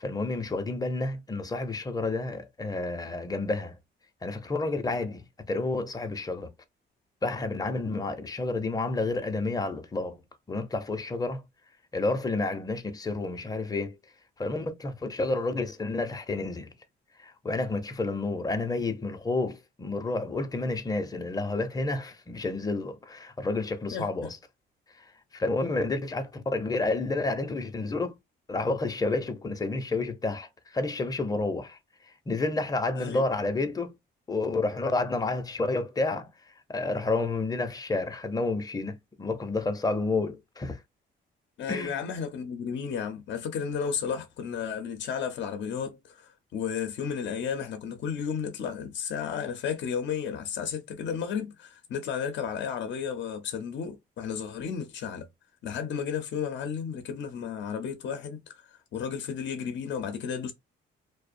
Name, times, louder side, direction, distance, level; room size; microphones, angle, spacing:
voice 1, 0.0-3.8 4.2-6.5 7.2-10.2 10.5-11.4 11.9-14.0 14.4-16.7 17.2-24.4 25.0-28.2 28.5-31.8 32.3-34.0 34.3-40.8 41.7-41.9, left 3 dB, 20° left, 0.6 m, -30 dB
voice 2, 23.9-24.3 33.0-33.2 41.6-55.3 55.6-60.5, left 7 dB, 65° left, 0.6 m, -33 dB
2.3 x 2.1 x 2.5 m
cardioid pair, 90°, 20 cm